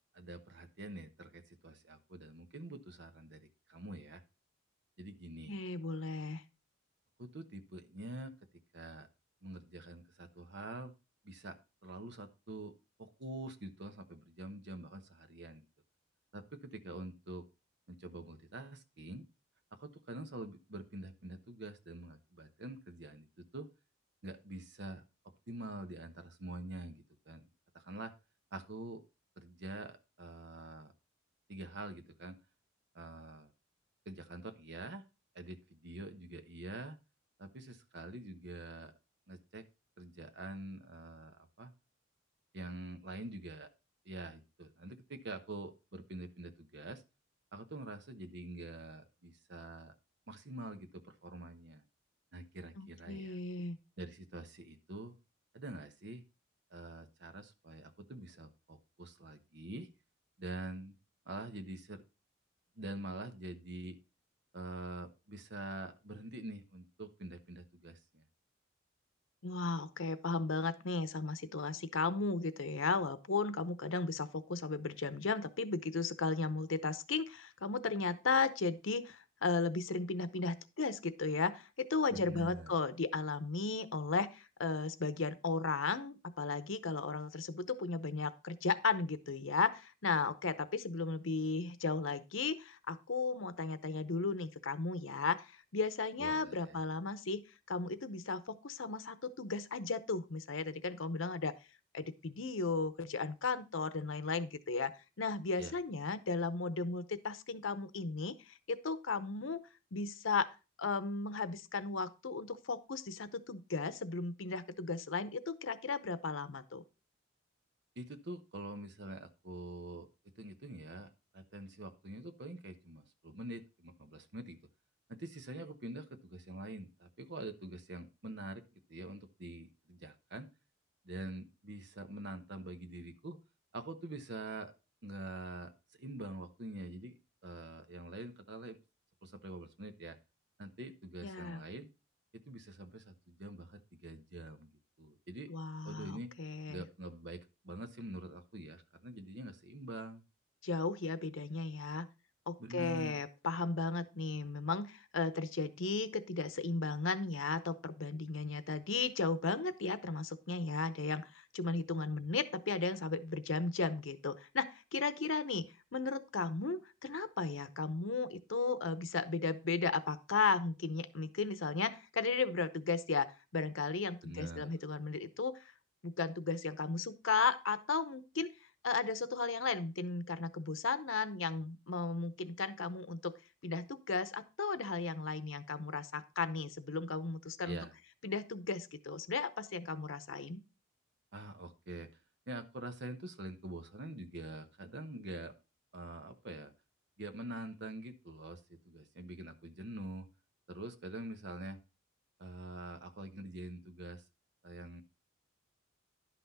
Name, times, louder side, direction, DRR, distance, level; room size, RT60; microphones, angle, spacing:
voice 1, 0.1-4.2 5.0-5.6 7.2-8.3 8.7-9.1 9.4-10.9 11.2-11.6 11.8-12.7 13.0-15.6 16.3-17.4 17.9-19.2 19.7-23.7 24.2-25.0 25.5-27.0 27.3-27.5 27.7-28.1 28.5-29.0 29.4-30.9 31.5-32.4 32.9-33.5 34.1-35.1 35.3-37.0 37.4-38.9 39.3-39.6 40.0-41.7 42.5-43.7 44.0-47.0 47.5-50.0 50.3-51.8 52.3-53.4 54.0-55.2 55.5-56.2 56.7-59.9 60.4-61.0 61.3-62.0 62.8-64.0 64.5-68.2 82.1-82.7 96.2-96.8 105.6-105.7 118.0-120.1 120.4-124.6 125.1-128.6 128.9-130.5 131.0-133.4 133.7-134.7 135.0-135.7 136.0-137.1 137.4-138.8 139.2-140.2 140.6-141.9 142.3-144.7 145.0-145.5 145.8-146.3 146.7-150.2 152.6-153.2 174.2-174.7 187.6-187.9 191.3-192.1 192.5-195.5 195.9-196.7 197.2-200.3 200.7-201.8 202.4-204.2 204.6-205.0, right 2 dB, 60° right, 9 dB, 1.0 m, -46 dB
voice 2, 5.5-6.4 52.8-53.8 69.4-97.4 97.7-101.5 101.9-104.9 105.2-108.3 108.7-109.6 109.9-116.8 141.2-141.6 145.5-146.9 150.6-152.1 152.5-165.7 165.9-175.6 176.0-178.5 178.8-183.3 183.6-187.8 188.2-190.6, left 4 dB, 85° left, 13 dB, 0.8 m, -35 dB
11.0 x 5.9 x 4.1 m, 0.29 s
head